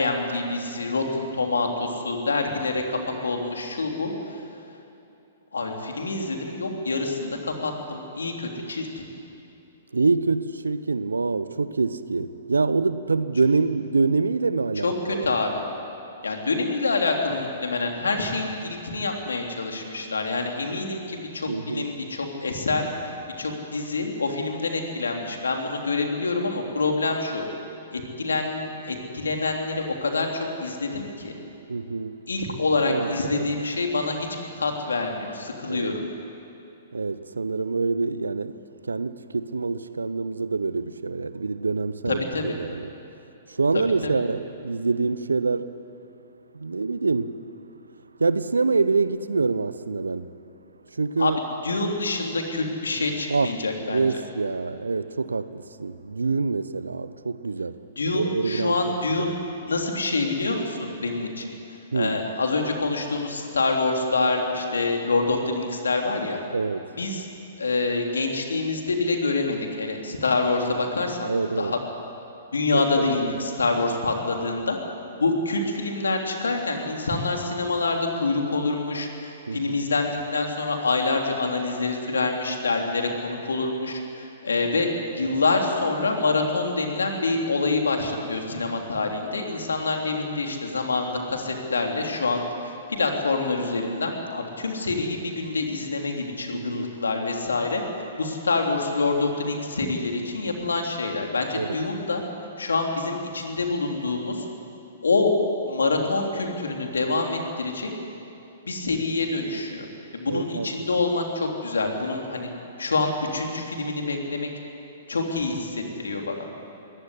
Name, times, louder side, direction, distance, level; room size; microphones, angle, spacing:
voice 1, 0.0-4.1 5.5-9.1 14.8-14.9 15.2-15.5 16.2-22.8 23.4-27.4 27.9-31.3 32.3-34.3 34.6-36.0 42.1-42.4 44.0-44.1 51.2-51.3 51.6-54.1 58.0-59.3 59.7-61.5 61.9-66.4 67.0-67.3 67.6-71.8 72.5-74.8 75.2-97.8 98.2-102.2 102.6-104.4 105.0-105.3 105.6-107.9 108.6-109.8 110.1-112.5 112.8-114.5 115.1-116.5, left 3 dB, 75° left, 3.4 m, -26 dB
voice 2, 9.9-15.4 21.5-21.9 31.7-32.2 32.8-33.5 35.7-35.9 36.9-42.9 43.5-45.8 46.5-47.4 48.2-50.3 50.9-51.4 53.3-53.6 53.9-57.8 58.1-59.4 61.9-62.2 66.5-66.9 71.2-71.7 72.7-73.1 79.5-79.8 96.5-96.9 101.5-101.8 110.3-110.7, right 4 dB, 80° right, 0.9 m, -26 dB
22.0 x 17.5 x 9.9 m
figure-of-eight pair, 115°, 0 cm